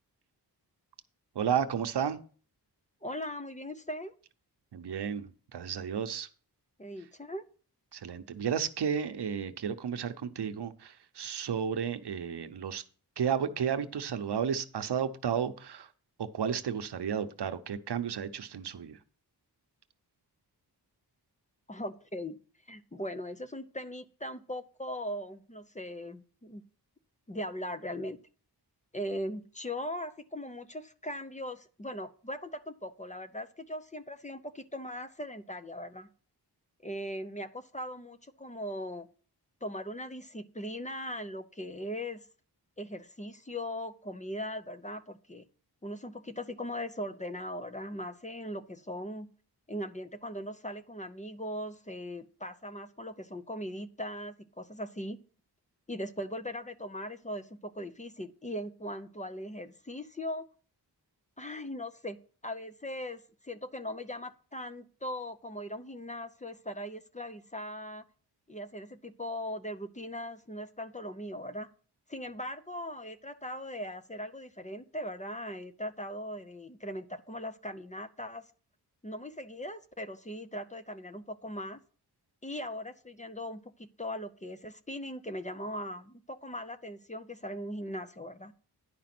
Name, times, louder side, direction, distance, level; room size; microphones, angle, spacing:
voice 1, 1.3-2.2 4.7-6.3 7.9-12.8 13.2-15.9 16.2-19.0, right 7 dB, 75° right, 0.8 m, -32 dB
voice 2, 3.0-4.1 6.8-7.4 21.7-22.4 22.7-26.6 27.3-28.2 28.9-36.1 36.8-39.1 39.6-42.3 42.8-45.4 45.8-49.3 49.7-55.2 55.9-60.5 61.4-68.0 68.5-71.7 72.1-78.4 79.0-81.8 82.4-88.5, equal, 20° left, 0.6 m, -39 dB
10.5 x 5.1 x 5.9 m
wide cardioid pair, 105°, 40 cm